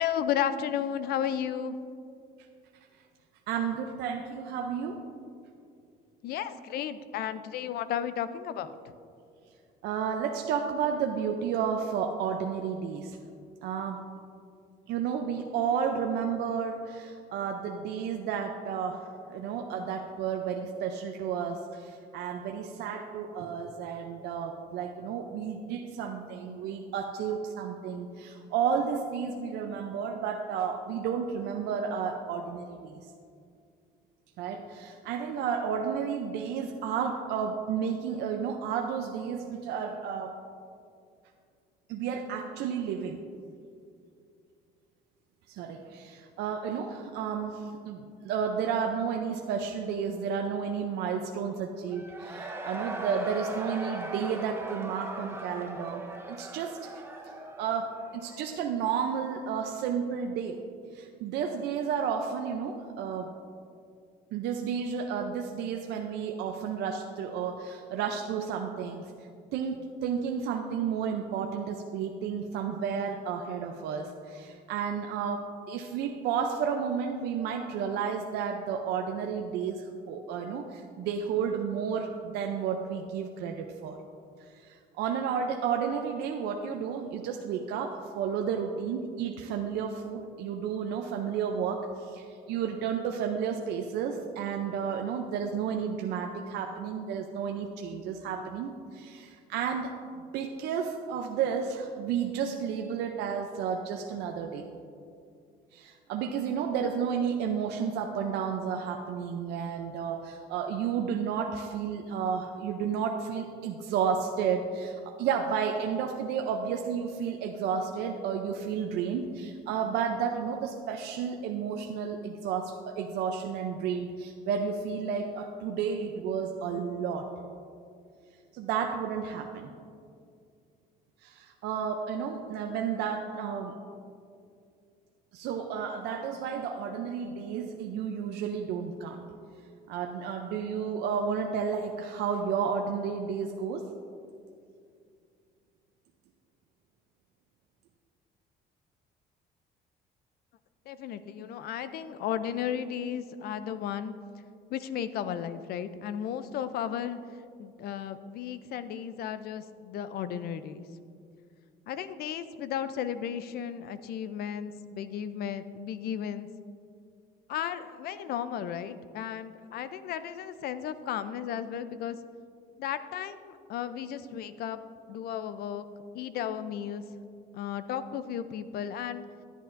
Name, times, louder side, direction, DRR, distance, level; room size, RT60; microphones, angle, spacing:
voice 1, 0.0-1.8 6.2-8.8 150.9-154.1 154.7-157.2 157.6-160.9 161.9-166.5 167.5-172.2 172.8-174.8 175.1-175.9 176.1-177.0 177.5-179.2, left 9 dB, 65° left, 13 dB, 0.5 m, -34 dB
voice 2, 3.5-5.0 9.8-13.2 13.6-14.0 14.9-33.1 34.4-40.4 41.9-43.2 45.5-60.6 60.9-63.3 64.3-69.1 69.5-84.0 84.4-99.9 100.3-104.6 105.7-127.3 128.5-129.7 131.2-133.7 135.3-139.2 139.9-143.9, right 7 dB, 80° right, 4 dB, 0.5 m, -32 dB
Cheering / Crowd, 51.9-58.6, right 2 dB, 15° right, 0.8 m, -40 dB
11.0 x 10.5 x 2.6 m, 2.4 s
cardioid pair, 110°, 17 cm